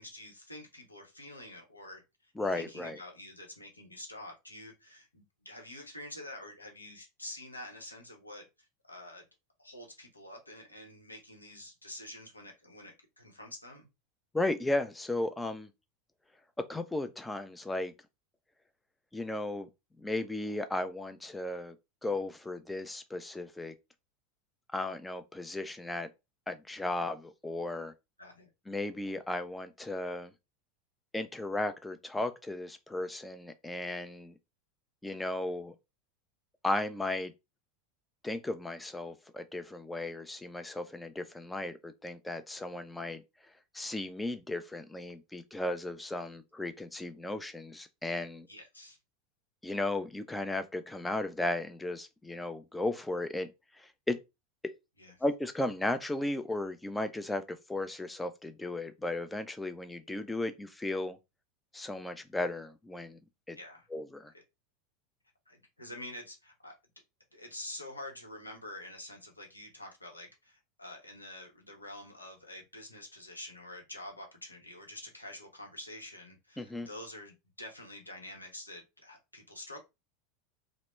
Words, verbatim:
do you think people are feeling or Right, thinking right. about you that's making you stop? Do you have you experienced that, or have you seen that in a sense of what uh, holds people up in, in making these decisions when it when it c- confronts them? Right, yeah. So, um, a couple of times, like, you know, maybe I want to go for this specific, I don't know, position at a job, or Got it. maybe I want to interact or talk to this person, and, you know, I might think of myself a different way or see myself in a different light or think that someone might see me differently because of some preconceived notions. And Yes. you know you kind of have to come out of that and just you know go for it it it, it Yeah. might just come naturally, or you might just have to force yourself to do it, but eventually when you do do it you feel so much better when it's Yeah. over. Because I mean, it's uh, d- it's so hard to remember in a sense of like you talked about, like uh, in the the realm of a business position or a job opportunity or just a casual conversation. Hmm. Those are definitely dynamics that uh, people struggle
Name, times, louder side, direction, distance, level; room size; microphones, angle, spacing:
voice 1, 0.0-8.5 8.9-9.2 9.6-13.9 28.2-28.5 48.5-49.0 55.0-55.1 63.5-63.9 64.3-64.4 65.5-66.7 67.3-79.8, left 1 dB, 85° left, 0.8 m, -47 dB
voice 2, 2.4-3.0 14.3-15.7 16.7-17.9 19.1-19.7 20.0-21.8 22.0-23.7 24.7-26.1 26.5-27.9 28.7-30.3 31.1-34.4 35.0-35.7 36.6-37.3 38.2-43.2 43.7-48.5 49.6-53.5 53.8-54.2 55.2-61.2 61.7-63.2 63.5-63.6 63.9-64.3 76.6-76.9, left 2 dB, 10° left, 0.4 m, -35 dB
2.9 x 2.1 x 3.1 m
figure-of-eight pair, 80°, 0 cm